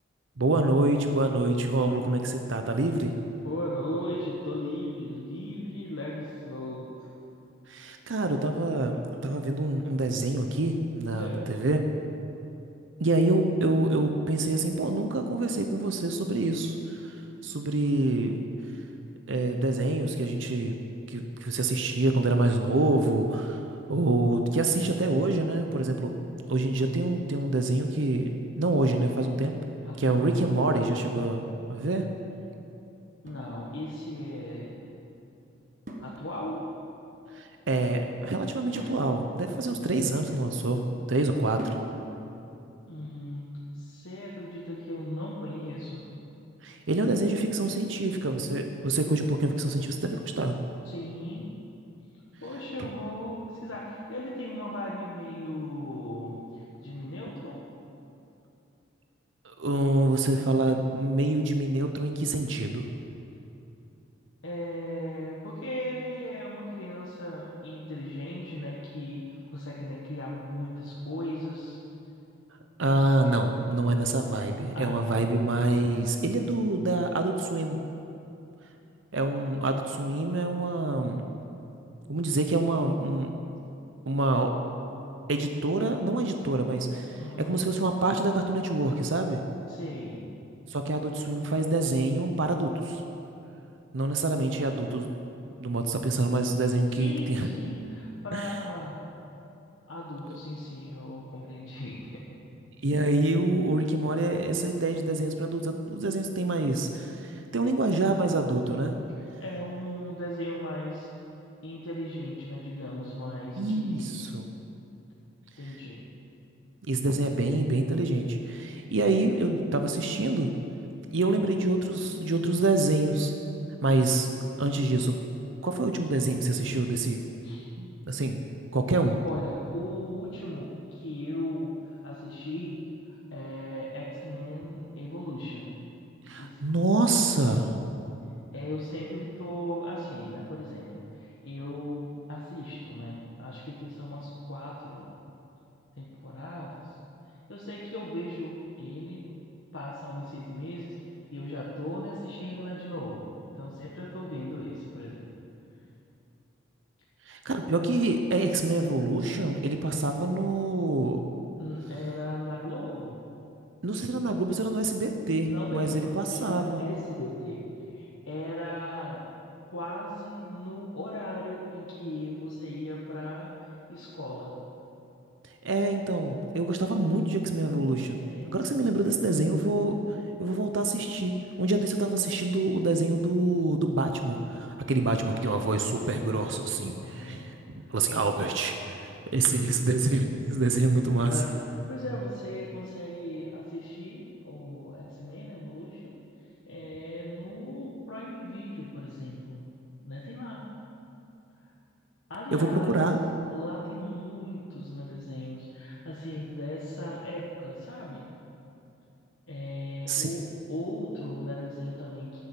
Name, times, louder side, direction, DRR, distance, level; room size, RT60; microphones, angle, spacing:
voice 1, 0.4-3.1 7.7-11.8 13.0-17.2 17.4-18.4 19.3-20.8 21.1-23.6 23.9-26.2 26.5-29.5 30.0-32.0 37.3-40.8 41.1-41.6 46.6-50.6 52.8-52.9 59.4-62.9 72.8-77.8 79.1-81.2 82.1-83.3 84.1-84.5 85.3-89.4 90.7-93.0 93.9-95.1 95.6-97.5 98.3-98.5 102.8-108.9 113.6-114.5 115.6-115.8 116.9-120.5 121.1-123.3 123.8-124.3 124.6-125.1 125.6-127.2 127.8-128.4 128.7-129.2 136.3-137.7 157.3-161.2 163.8-166.8 175.6-178.2 178.5-180.0 180.4-187.5 187.9-191.4 202.5-203.2 210.1-210.3, right 2 dB, 70° right, 5 dB, 0.7 m, -26 dB
voice 2, 3.3-7.1 11.1-11.5 29.8-30.2 33.2-35.0 36.0-36.6 42.9-43.5 43.7-46.0 50.8-51.5 52.4-57.6 64.4-71.8 74.7-75.3 87.2-87.6 89.7-90.3 96.9-99.0 99.9-102.4 109.4-111.1 111.6-114.3 115.6-116.1 127.4-127.6 129.2-132.8 133.1-135.7 136.4-136.6 138.5-145.1 146.0-146.9 147.5-149.2 149.7-155.3 161.6-163.2 165.5-167.6 167.9-169.2 169.7-173.5 173.9-174.5 178.2-178.5 184.9-185.6 187.0-187.5 191.2-191.5 191.9-196.1 196.7-199.6 200.0-200.6 202.3-203.0 203.5-208.2 209.5-210.4 210.7-212.4, left 1 dB, 80° left, -5 dB, 1.4 m, -37 dB
sound 1, 33.3-34.2 35.9-36.8 38.7-40.7 41.6-42.3, equal, 40° right, 1.2 m, -42 dB
12.0 x 6.8 x 8.4 m, 2.7 s
head